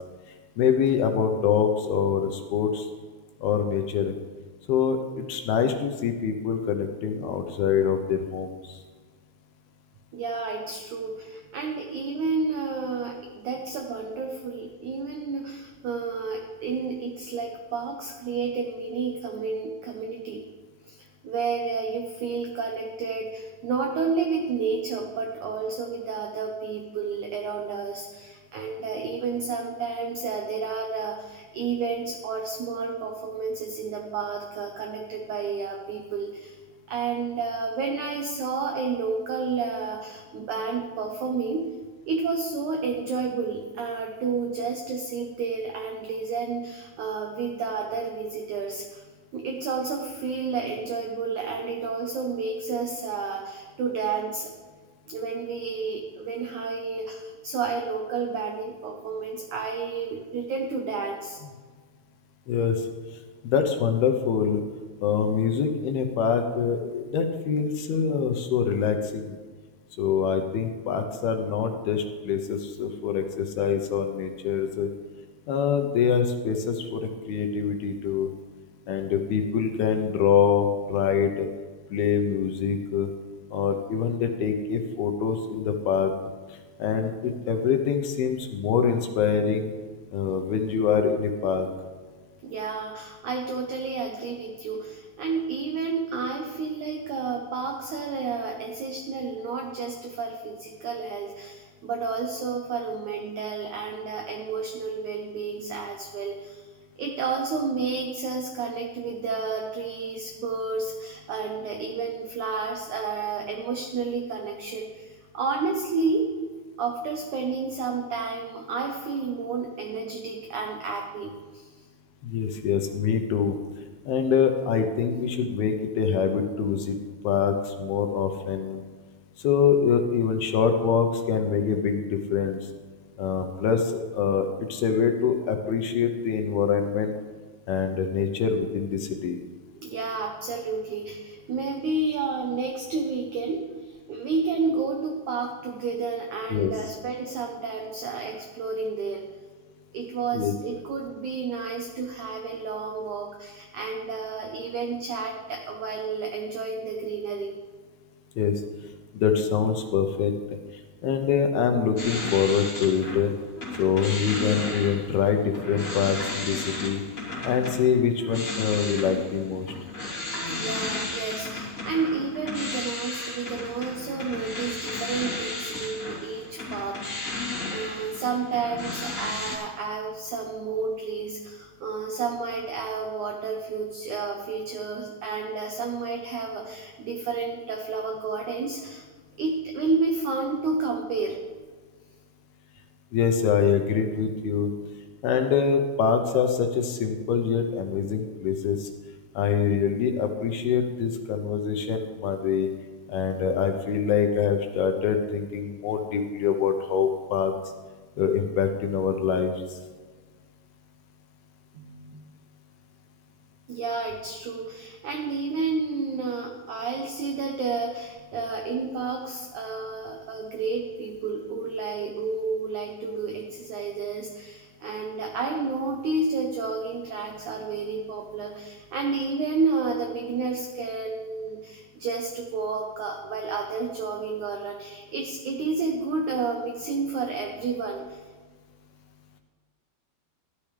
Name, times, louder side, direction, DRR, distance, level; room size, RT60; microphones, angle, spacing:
voice 1, 0.6-2.9 3.4-4.1 4.7-8.8 62.5-62.9 63.4-64.6 65.0-69.4 70.0-74.9 75.5-78.3 78.9-81.5 81.9-83.1 83.5-86.1 86.5-89.7 90.1-91.7 122.2-123.6 124.1-127.0 127.2-128.8 129.4-132.7 133.2-137.1 137.7-139.4 146.5-146.8 150.3-150.5 158.4-158.6 159.1-160.3 161.0-163.3 163.8-167.0 167.4-169.7 193.1-194.7 195.2-198.9 199.4-202.7 203.1-207.5 208.2-209.8, left 7 dB, 75° left, 6 dB, 2.6 m, -25 dB
voice 2, 10.1-20.4 20.9-36.6 36.9-41.7 42.1-49.0 49.3-54.5 55.1-61.4 92.4-106.6 107.0-116.3 116.8-121.7 139.8-149.3 149.9-157.5 170.5-177.0 177.4-189.0 189.4-191.4 211.7-212.1 213.7-238.2, right 4 dB, 90° right, 2 dB, 1.7 m, -31 dB
sound 1, 162.0-163.2 163.5-179.6, left 2 dB, 25° left, 2.9 m, -34 dB
14.0 x 12.0 x 3.3 m, 1.5 s
omnidirectional pair, 4.8 m